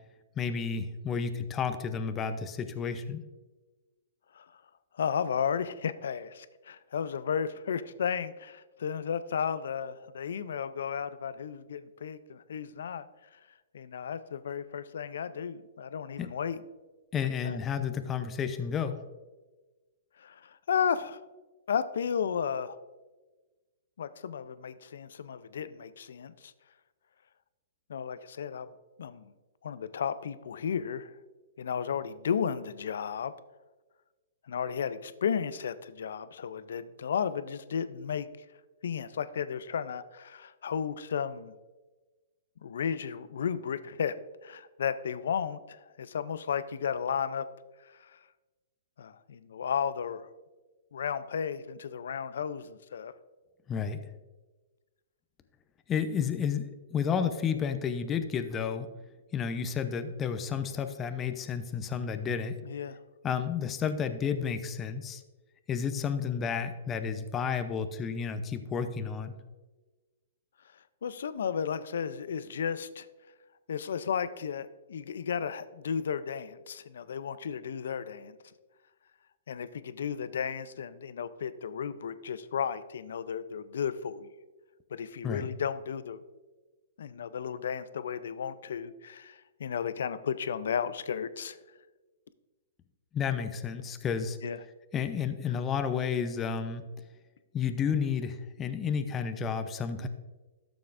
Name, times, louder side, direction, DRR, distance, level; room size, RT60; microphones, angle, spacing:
voice 1, 0.4-3.2 16.2-16.3 17.1-19.0 53.7-54.0 55.9-58.9 59.3-62.5 63.2-65.2 65.7-69.4 85.2-85.5 93.1-94.4 94.9-96.8 97.5-100.1, left 6 dB, 20° left, 9 dB, 0.6 m, -31 dB
voice 2, 4.9-13.1 13.7-16.6 17.4-17.6 20.2-21.2 21.7-22.8 24.0-26.5 27.9-28.7 29.0-29.3 29.6-31.1 31.6-33.3 34.5-38.3 38.8-41.5 42.6-44.1 44.4-47.5 48.0-48.2 49.0-50.3 50.9-53.1 62.6-63.0 71.0-73.1 73.7-78.3 79.5-84.3 84.9-86.2 87.0-91.6 94.4-94.6, left 7 dB, 75° left, 14 dB, 0.5 m, -33 dB
13.0 x 7.0 x 2.5 m, 1.2 s
hypercardioid pair, 130°, 0 cm